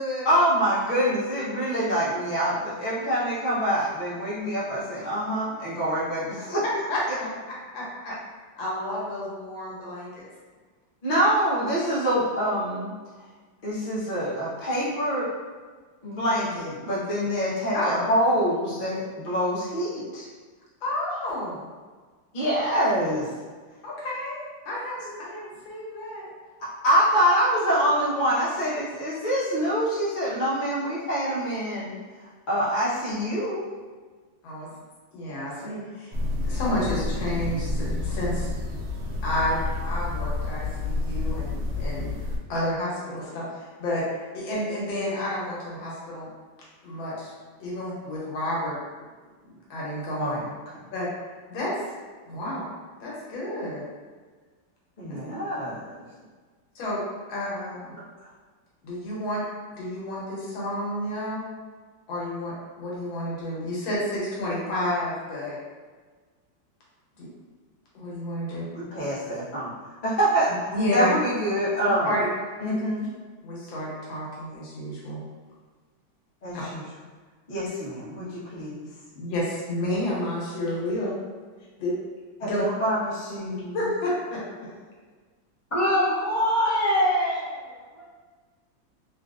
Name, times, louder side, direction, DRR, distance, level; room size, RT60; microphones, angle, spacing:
voice 1, 0.2-6.6 11.0-12.9 13.6-15.3 16.0-20.3 22.3-23.3 26.8-32.0 32.5-33.6 50.2-50.4 55.0-56.0 58.2-58.3 68.7-69.7 70.0-72.1 72.6-73.1 76.4-76.8 77.5-78.8 82.4-83.8, equal, 50° left, -10 dB, 0.5 m, -25 dB
voice 2, 6.9-7.3 7.7-8.1 8.6-10.3 17.7-18.0 20.8-21.7 23.8-24.4 24.6-26.3 34.4-34.7 35.1-38.5 39.2-42.1 42.5-46.3 46.8-47.3 47.6-50.4 50.9-51.1 51.5-51.7 52.2-52.7 53.0-53.9 55.1-55.2 56.7-57.0 57.3-58.0 58.8-59.4 59.7-61.4 62.1-65.6 67.2-67.3 67.9-68.7 70.7-71.1 72.0-72.3 72.7-72.8 73.4-75.2 76.5-76.6 79.1-81.2 81.8-81.9 82.4-82.6 83.7-84.4, left 1 dB, 80° left, -6 dB, 1.6 m, -30 dB
sound 1, 36.1-42.4, left 2 dB, 75° right, 1.2 m, -29 dB
voice 3, 85.7-88.0, equal, 10° left, -12 dB, 1.1 m, -24 dB
3.8 x 2.3 x 2.4 m, 1.4 s
omnidirectional pair, 2.1 m